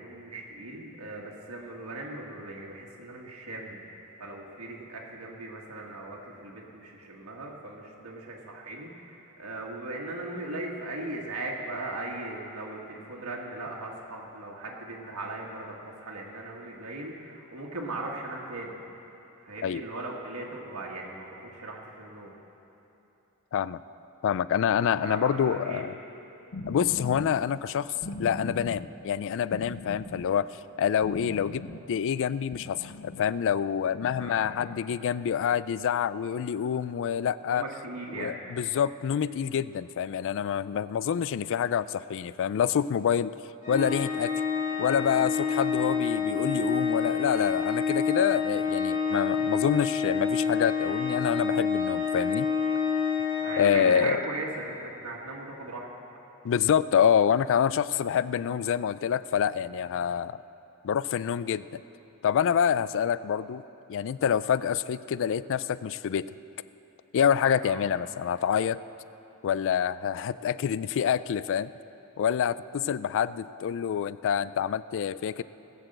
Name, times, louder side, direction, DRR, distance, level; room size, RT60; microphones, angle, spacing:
voice 1, 0.0-3.8 4.2-18.8 19.4-22.3 25.0-25.8 34.2-34.5 37.4-38.3 53.4-55.9 67.6-67.8, right 2 dB, 75° right, -2 dB, 1.5 m, -38 dB
voice 2, 24.2-25.9 26.7-27.9 28.2-31.6 31.9-37.6 38.2-43.3 43.7-44.3 44.8-52.5 53.6-54.2 56.4-60.4 60.8-61.8 62.2-63.6 63.9-66.3 67.1-68.8 69.4-71.7 72.2-75.4, left 8 dB, 60° left, 16 dB, 0.3 m, -27 dB
sound 1, 26.0-33.3 33.9-34.8 35.5-35.6, left 2 dB, 75° left, 0.8 m, -41 dB
Organ, 43.6-54.4, left 5 dB, 35° left, 3.6 m, -28 dB
18.5 x 6.8 x 7.8 m, 3.0 s
head